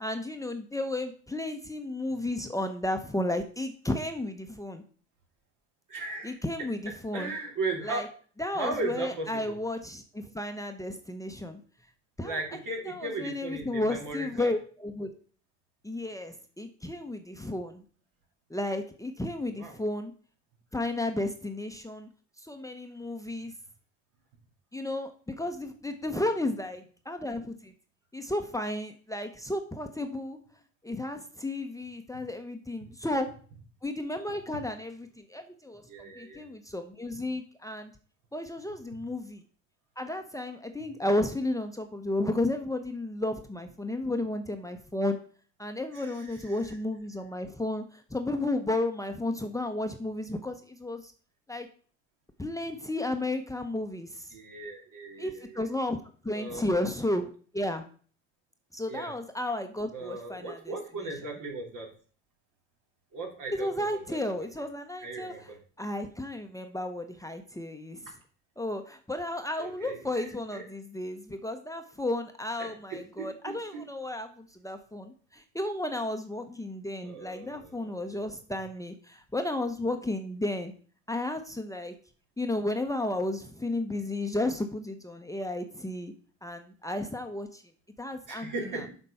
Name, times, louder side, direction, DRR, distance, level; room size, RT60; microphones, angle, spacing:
voice 1, 0.0-4.8 6.2-7.3 7.8-8.1 8.4-11.6 12.2-12.4 12.8-15.1 15.8-17.8 18.5-20.1 20.7-22.1 22.4-23.5 24.7-27.7 28.1-30.4 30.8-33.3 33.8-35.8 36.2-37.9 38.3-39.4 40.0-45.2 45.6-51.1 51.5-51.7 52.4-54.3 55.2-56.0 56.2-57.8 58.7-60.7 63.5-65.5 65.8-68.0 68.6-80.7 81.1-81.9 82.4-86.1 86.4-87.6 88.0-88.8, left 1 dB, 10° left, 6 dB, 1.0 m, -33 dB
voice 2, 5.9-6.4 7.1-8.1 8.5-9.6 12.2-14.5 19.5-19.8 35.9-36.4 45.9-46.6 54.3-55.7 56.3-56.6 58.9-59.1 59.9-61.9 63.1-64.5 65.0-65.6 69.6-70.6 72.6-73.8 77.0-78.3 88.3-88.9, right 3 dB, 60° right, 0 dB, 3.3 m, -37 dB
7.5 x 4.4 x 5.6 m, 0.43 s
hypercardioid pair, 55°, 36 cm